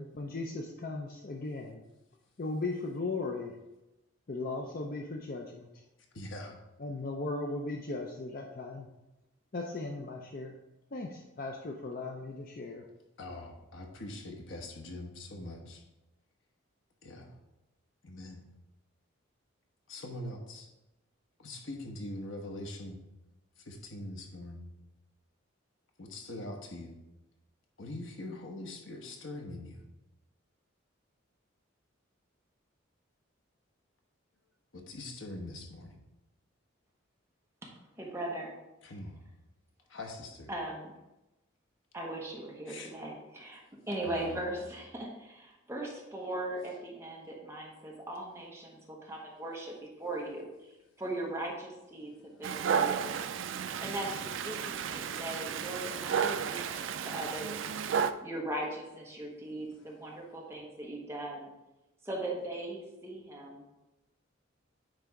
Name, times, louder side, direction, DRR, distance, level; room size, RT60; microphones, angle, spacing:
voice 1, 0.0-1.8 2.4-3.6 4.3-5.7 6.8-8.9 9.5-10.5 10.9-12.9, left 3 dB, 45° left, 1 dB, 0.5 m, -37 dB
voice 2, 6.1-6.6 13.2-15.8 17.0-17.3 18.0-18.4 19.9-20.7 21.4-23.0 23.6-24.7 26.0-27.0 27.8-29.8 34.7-36.0 38.8-39.2 39.9-40.5 42.7-42.9 44.0-44.5, left 1 dB, 75° left, 2 dB, 1.1 m, -43 dB
voice 3, 38.0-38.5 40.5-40.9 41.9-43.6 43.9-50.5 51.0-53.2 53.8-57.6 58.2-61.5 62.0-63.6, right 1 dB, 15° right, -2 dB, 1.1 m, -39 dB
Dog, 52.4-58.1, right 7 dB, 70° right, 0.4 m, -33 dB
9.0 x 3.4 x 4.7 m, 0.98 s
head